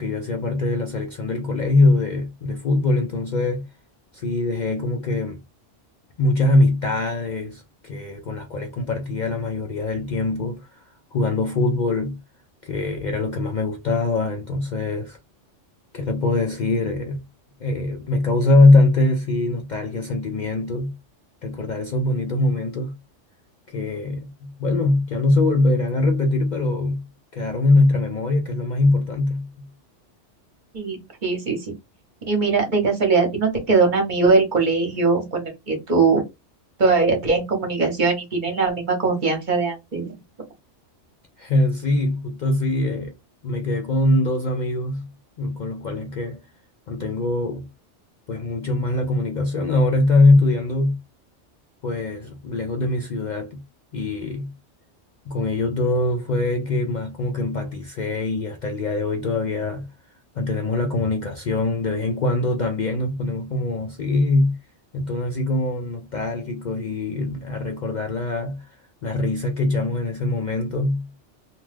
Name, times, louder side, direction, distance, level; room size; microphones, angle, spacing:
voice 1, 0.0-3.7 4.1-5.4 6.2-10.8 11.1-12.2 12.6-15.2 15.9-17.2 17.6-21.0 21.4-22.9 23.7-27.0 27.3-29.7 41.4-43.1 43.4-45.1 45.4-46.4 46.9-47.7 48.3-51.0 51.8-53.6 53.9-54.5 55.3-59.9 60.4-64.6 64.9-68.7 69.0-71.1, left 2 dB, 60° left, 0.4 m, -22 dB
voice 2, 30.7-31.7 32.3-36.2 36.8-40.2, right 4 dB, 45° right, 1.0 m, -21 dB
2.5 x 2.2 x 3.2 m
omnidirectional pair, 1.3 m